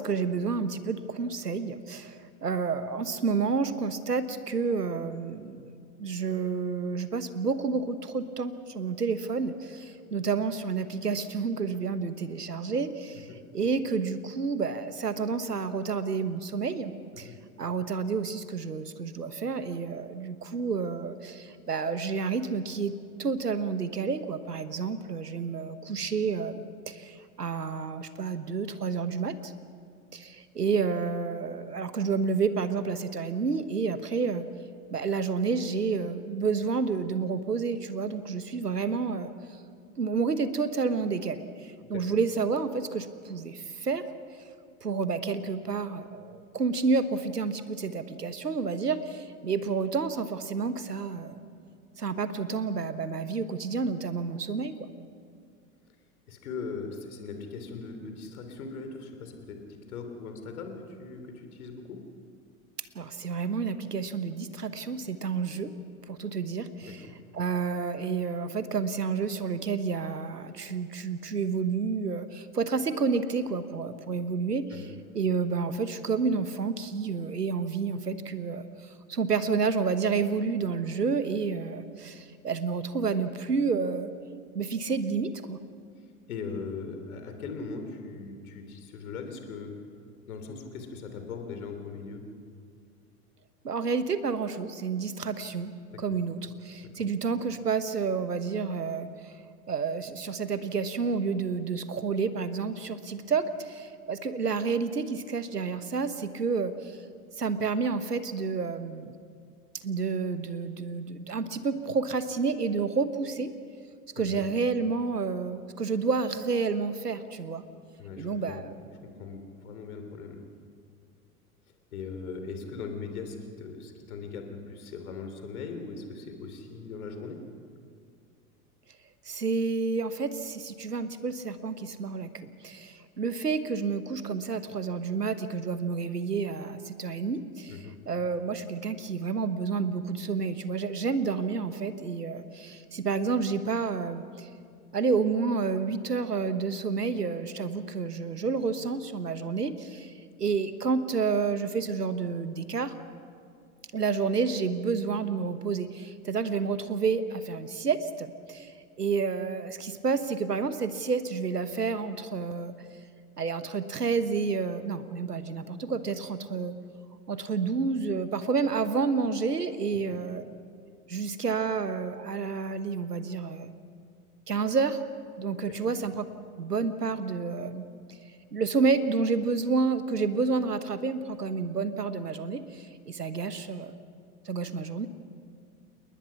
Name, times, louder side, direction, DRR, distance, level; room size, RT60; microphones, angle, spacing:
voice 1, 0.0-13.3 13.5-22.9 23.2-29.5 30.1-34.5 34.9-39.3 40.0-44.1 44.8-51.4 52.0-54.7 62.9-65.7 66.1-67.1 67.3-74.9 75.1-84.1 84.5-85.6 93.6-99.3 99.7-107.0 107.4-109.1 109.8-113.5 114.2-117.6 118.2-118.7 129.3-132.3 132.6-144.5 144.9-150.1 150.4-152.9 153.9-162.7 163.4-166.8 167.3-170.4 171.1-173.7 174.5-175.0 175.4-176.3 176.6-178.2 178.5-183.9 184.4-185.1, right 5 dB, 85° right, 12 dB, 1.2 m, -30 dB
voice 2, 56.3-62.0 66.8-66.9 74.7-74.9 86.3-89.7 90.3-92.2 97.0-97.1 114.2-114.4 118.0-118.7 119.2-120.4 121.9-127.4 137.7-137.9 170.1-170.2 175.7-175.8, left 4 dB, 65° left, 5 dB, 3.4 m, -39 dB
29.0 x 20.0 x 5.9 m, 2.3 s
figure-of-eight pair, 85°, 46 cm